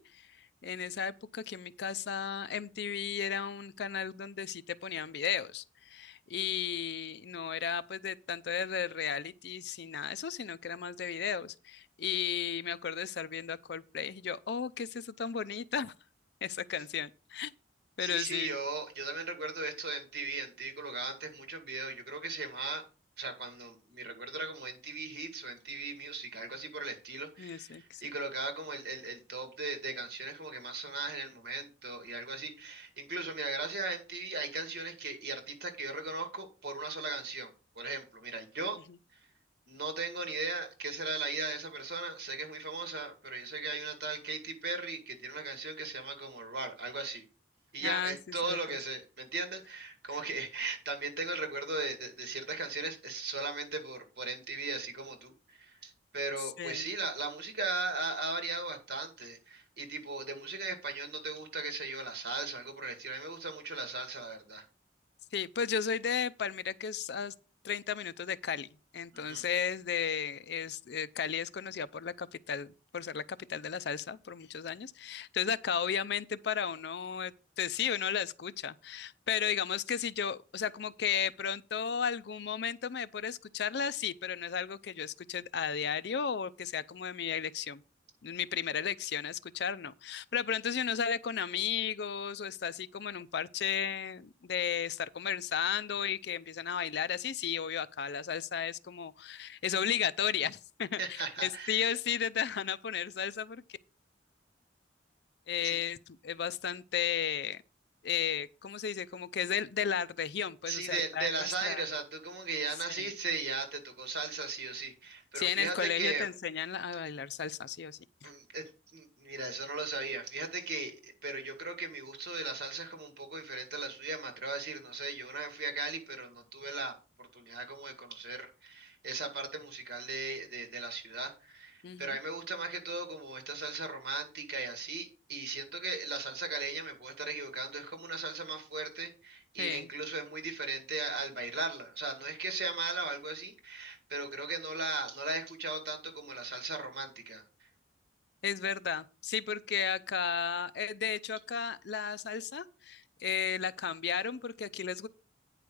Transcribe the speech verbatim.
En esa época aquí en mi casa M T V era un canal donde sí te ponían videos y no era pues de tanto de re- realities y nada de eso, sino que era más de videos. Y me acuerdo de estar viendo a Coldplay y yo, oh, ¿qué es eso tan bonito? Esa canción. Sí, Pero sí, sí, yo, yo también recuerdo esto de M T V. M T V colocaba antes muchos videos. Yo creo que se llamaba, o sea, cuando mi recuerdo era como M T V Hits o M T V Music, algo así por el estilo. music, Y sí. colocaba como el, el, el top de, de canciones como que más sonadas en el momento y algo así. Incluso, mira, gracias a M T V hay canciones que, y artistas que yo reconozco por una sola canción. Por ejemplo, mira, yo Ujú. no tengo ni idea qué será de la vida de esa persona. Sé que es muy famosa, pero yo sé que hay una tal Katy Perry que tiene una canción que se llama como Roar, algo así. Y ya, Ah, es sí, todo sé lo que cuál. sé, ¿me entiendes? Como que también tengo el recuerdo de, de- de ciertas canciones eh, solamente por, por M T V, así como tú. Pero pues sí, Sí. la, la música ha, ha- ha variado bastante. Y tipo, de música en español no te gusta, qué sé yo, la salsa, algo por el estilo. A mí me gusta mucho la salsa, la verdad. Sí, pues yo soy de Palmira, que es a treinta minutos de Cali. Ujú. Entonces, de, es, eh, Cali es conocida por la capital, por ser la capital de la salsa por muchos años. Entonces, acá obviamente para uno, eh, pues sí, uno la escucha. Pero digamos que si yo, o sea, como que de pronto algún momento me dé por escucharla, sí, pero no es algo que yo escuche a diario o que sea como de mi elección. Mi primera elección a escuchar, no. Pero de pronto si uno sale con amigos o está así como en un parche de estar conversando y que empiezan a bailar así, sí, obvio, acá la salsa es como, es obligatoria. Es sí o sí te, te van a poner salsa porque Sí, es, es bastante, eh, ¿cómo se dice? Como que es de, de la región, pues, o sí, sea, de, está de en la sangre, o nuestra, sea, tú como que ya sí. naciste y ya te tocó salsa, sí o sí. Sí, Pero en el fíjate colegio te que enseñan a bailar salsa, sí o sí. Mm, eh, Mira, eso no lo sabía. Fíjate que, pero yo creo que mi gusto de la salsa es como un poco diferente a la suya, me atrevo a decir, no sé, yo una vez fui a Cali, pero no tuve la oportunidad como de conocer esa parte musical de, de, de la ciudad. Pero a mí Ujú. me gusta más que todo como esta salsa romántica y así, y siento que la salsa caleña, me puedo estar equivocando, es como una salsa más fuerte e Sí. incluso es muy diferente a- al bailarla. O sea, no es que sea mala o algo así, pero creo que no la, no la he escuchado tanto como la salsa romántica. Es verdad, sí, porque acá, eh, de hecho acá la salsa eh, la cambiaron porque aquí les gusta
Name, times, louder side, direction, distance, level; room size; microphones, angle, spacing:
voice 1, 0.0-15.9 16.4-17.5 18.0-18.6 27.4-28.0 38.9-39.0 47.8-48.2 48.4-48.6 56.6-56.9 65.3-67.3 67.6-68.7 68.9-87.8 88.2-103.6 105.5-107.6 108.0-111.9 113.0-113.1 115.3-118.3 131.8-132.2 139.6-139.9 148.4-155.1, left 7 dB, 65° left, 0.5 m, -34 dB
voice 2, 18.0-22.8 23.2-37.5 37.8-38.8 39.7-47.2 47.7-64.6 69.1-69.4 101.0-101.8 105.6-105.8 110.7-116.3 118.2-147.4, right 3 dB, 60° right, 2.2 m, -37 dB
9.4 x 5.0 x 6.1 m
head